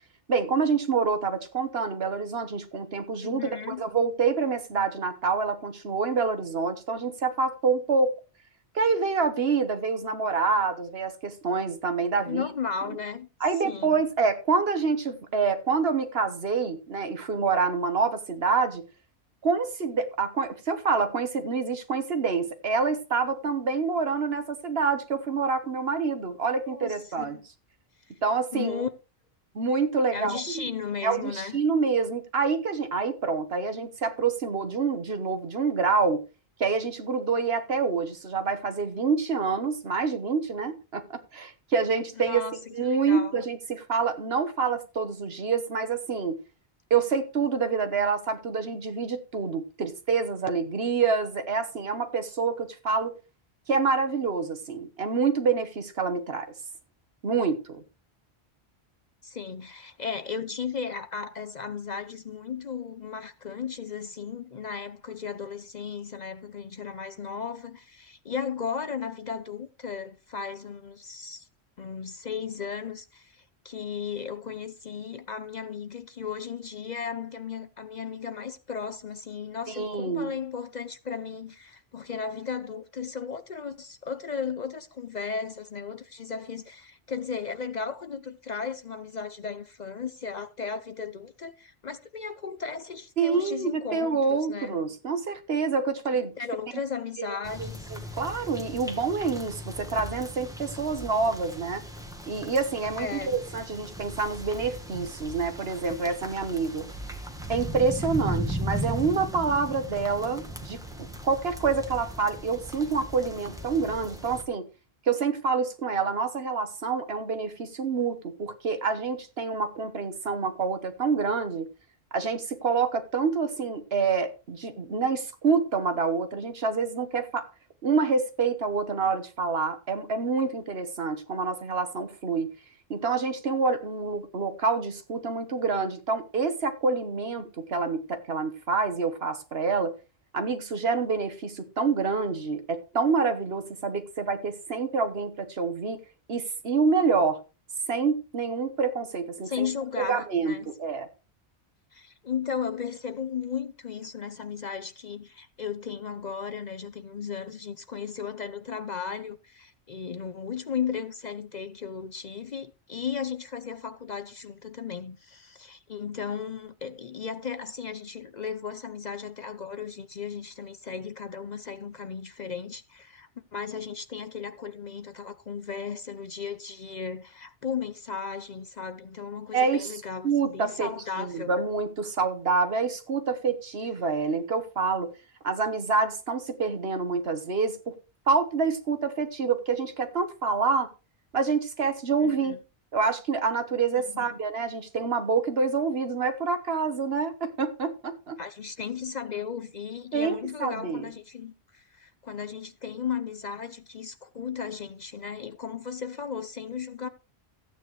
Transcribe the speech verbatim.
Bem, como a gente morou, estava te contando, em Belo Horizonte, a gente ficou um tempo junto e depois Uhum. eu voltei para minha cidade natal, ela continuou em Belo Horizonte, então a gente se afastou um pouco. Porque aí veio a vida, veio os namorados, veio as questões também da vida. Normal, né? Aí Sim. depois, é, quando a gente, é, quando eu me casei, né, e fui morar numa nova cidade, coincide, a co- se eu falo, a coinci- não existe coincidência, ela estava também morando nessa cidade que eu fui morar com meu marido. Olha que Nossa, interessante. Então, assim, mu- muito é o legal. destino É o mesmo, né? destino mesmo. Aí que a gente, aí pronto, aí a gente se aproximou de um, de novo, de um grau, que aí a gente grudou e é até hoje. Isso já vai fazer vinte anos, mais de vinte, né? Que a gente tem assim Nossa, que muito, a legal. gente se fala, não fala todos os dias, mas assim, eu sei tudo da vida dela, ela sabe tudo, a gente divide tudo, tristezas, alegrias, é assim, é uma pessoa que eu te falo que é maravilhoso assim. É muito benefício que ela me traz. Muito. Sim, é, eu tive a- a- as amizades muito marcantes, assim, na época de adolescência, na época que a gente era mais nova, e agora, na vida adulta, faz uns, uns seis anos que eu conheci a minha amiga, que hoje em dia é a minha, minha- a minha amiga mais próxima, assim, nossa, e como ela é Sim, importante para mim, porque na vida adulta são outros, outra, outras conversas, né, outros desafios. Quer dizer, é legal quando tu traz uma amizade da infância até a vida adulta, mas também acontece de ter os sim, de ter desencontros, né? outros, com certeza, é o que eu te De falei, ter você tem outras amizades. claro, e, e o bom é isso, você trazendo sempre pessoas novas, né? E, e, assim, é muito É, interessante a gente pensar nos benefícios, né? Por exemplo, essa minha amiga. É impressionante, mas é uma palavra dela, de qualquer coisa que ela fale, eu sinto um acolhimento tão grande. Então, assim, que eu sempre falo isso com ela, a nossa relação é um benefício mútuo, porque a gente tem uma compreensão uma com a outra tão grande, a gente se coloca tanto assim, é, de- na escuta uma da outra, a gente às vezes não quer. Fa- uma respeita a outra na hora de falar. É, é muito interessante como a nossa relação flui. Então, a gente tem um, um local de escuta muito grande. Então, esse acolhimento que ela me, que ela me faz e eu faço para ela, amigo, isso gera um benefício tão grande, é tão maravilhoso você saber que você vai ter sempre alguém para te ouvir e, e o melhor, sem nenhum preconceito, assim, sem sem nenhum julgar, né? julgamento. É, Então, eu percebo muito isso nessa amizade que eu tenho agora, né? Já tem uns anos, a gente se conheceu até no trabalho e no último emprego C L T que eu tive, e a gente fazia faculdade junta também. Então, e, e até assim, a gente levou essa amizade até agora. Hoje em dia a gente também segue, cada uma segue um caminho diferente, mas a gente tem aquele acolhimento, aquela conversa no dia a dia, por mensagem, sabe? Então é uma É coisa a bem legal, assim, escuta bem saudável. afetiva, muito saudável. É a escuta afetiva, Ellen, que eu falo. As amizades estão se perdendo muitas vezes por falta da escuta afetiva, porque a gente quer tanto falar, mas a gente esquece de ouvir. Uhum, Eu acho que a natureza é uhum. sábia, né? A gente tem uma boca e dois ouvidos, não é por acaso, né? A gente tem que saber ouvir, e é Tem que muito legal quando a saber. gente quando a gente tem uma amizade que escuta a gente, né? E como você falou, sem o julgamento.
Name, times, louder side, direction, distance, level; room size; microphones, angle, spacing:
voice 1, 0.3-8.1 8.7-12.4 13.4-18.8 19.4-27.4 28.2-28.8 29.5-30.6 31.0-36.2 36.6-42.4 42.7-46.4 46.9-53.1 53.7-56.5 57.2-57.8 79.7-80.3 93.2-96.3 97.2-97.3 97.6-101.8 102.3-106.9 107.5-110.8 111.2-114.7 115.1-121.7 122.1-127.5 127.8-132.5 132.9-139.9 140.3-146.0 146.3-147.4 147.9-149.7 150.0-151.1 179.5-179.9 180.2-180.9 181.2-185.1 185.4-187.9 188.3-190.9 191.3-192.6 192.9-198.4 200.1-201.1, right 5 dB, 65° right, 1.5 m, -27 dB
voice 2, 3.2-3.9 12.3-13.3 13.6-14.0 26.7-27.5 28.5-28.9 30.1-31.6 42.2-42.7 43.0-43.4 59.2-71.5 71.8-94.8 96.4-98.2 103.0-103.4 149.5-150.7 151.9-181.5 192.2-192.6 194.0-194.4 198.4-207.1, left 6 dB, 50° left, 0.7 m, -35 dB
sound 1, 97.4-114.4, equal, 5° right, 1.2 m, -37 dB
14.0 x 9.1 x 3.2 m
omnidirectional pair, 1.1 m